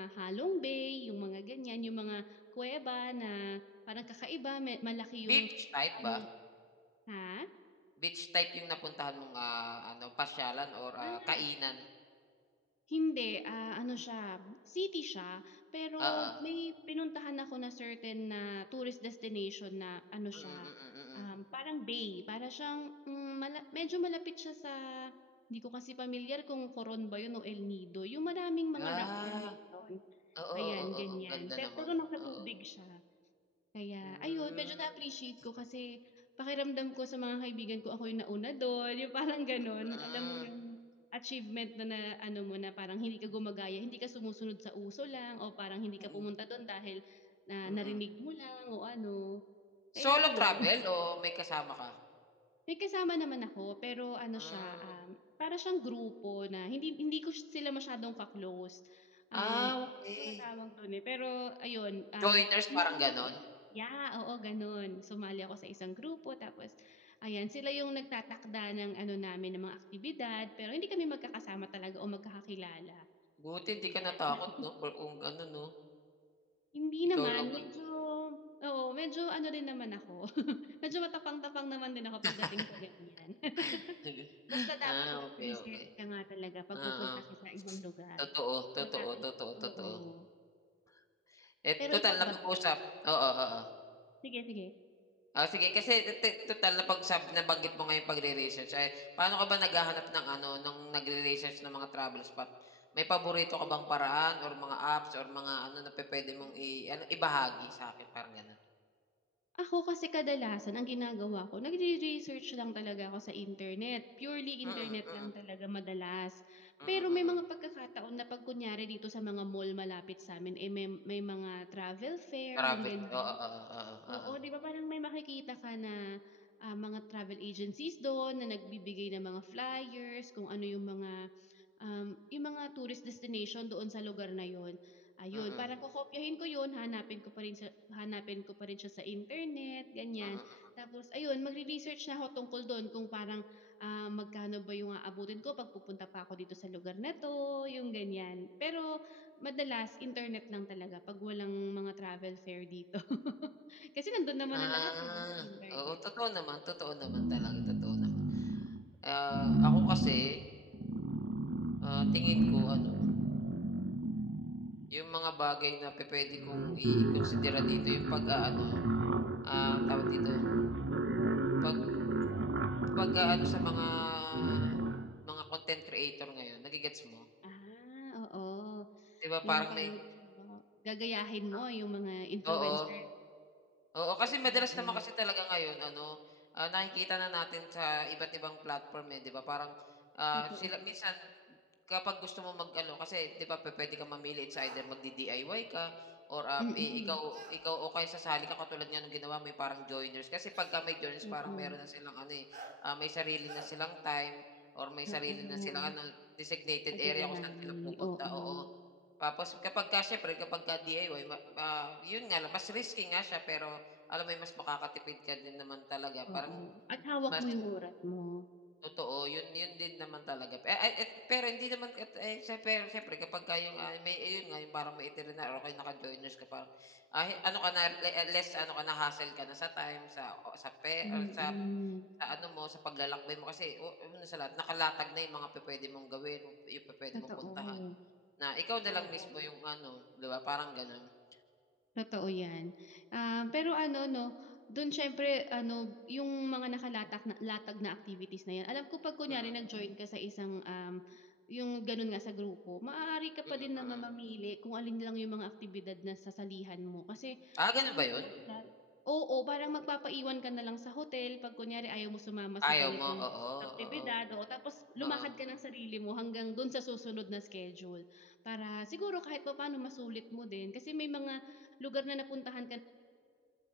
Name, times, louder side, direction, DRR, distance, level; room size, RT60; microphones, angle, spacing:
voice 1, 0.0-3.6 3.9-5.5 5.9-6.3 7.1-7.5 11.0-11.4 12.9-25.1 25.5-30.0 30.5-33.0 33.7-36.0 36.4-40.8 41.1-47.2 47.5-49.4 49.9-50.7 52.7-59.7 60.2-62.4 62.7-63.3 63.7-73.0 73.8-74.4 76.7-83.5 84.5-88.2 88.8-89.1 89.6-90.3 91.8-92.3 94.2-94.7 106.5-106.6 109.6-123.4 124.1-126.2 126.6-131.3 131.8-134.8 135.2-156.0 177.4-178.9 179.4-180.0 180.3-183.0 184.7-185.0 190.3-190.7 196.6-197.2 201.2-201.8 205.1-205.9 206.9-208.7 216.3-218.5 231.0-232.1 237.1-238.0 238.9-239.4 242.0-258.7 259.1-263.2 263.6-272.8, left 2 dB, 40° left, 12 dB, 1.1 m, -41 dB
voice 2, 5.3-6.2 8.0-11.8 16.0-16.4 20.3-21.3 28.8-29.5 30.3-31.9 32.3-32.4 34.0-34.9 39.9-40.5 46.0-46.2 47.6-48.0 49.9-51.9 54.3-54.9 59.3-60.5 62.2-63.4 73.4-75.7 77.2-77.4 82.2-82.6 83.6-85.9 86.7-87.2 87.7-87.8 88.2-90.0 91.3-92.8 93.0-93.7 95.3-108.5 114.6-115.3 116.8-117.0 122.5-124.4 135.3-135.7 140.2-140.6 154.5-158.6 159.0-160.4 161.8-163.1 164.9-168.8 169.4-170.4 171.6-171.8 173.0-174.8 175.2-177.2 179.2-179.9 182.4-182.9 183.9-186.2 186.5-189.7 190.2-191.3 191.9-204.4 204.7-206.1 206.4-207.9 208.2-208.6 209.2-213.8 214.1-216.7 217.3-217.4 219.0-231.5 232.2-237.8 238.4-241.1 249.3-249.5 253.5-254.0 257.5-258.3 262.6-264.1 265.0-265.2, left 3 dB, 20° left, 8 dB, 1.5 m, -37 dB
sound 1, 157.0-158.8 159.3-165.0 165.9-166.0 166.3-175.2, right 2 dB, 75° right, 1.0 m, -33 dB
sound 2, 194.5-194.9 197.3-197.6 198.9-199.0 200.5-200.8 202.5-202.8 203.4-203.7, right 4 dB, 45° right, 2.6 m, -49 dB
26.0 x 24.0 x 8.9 m, 2.2 s
head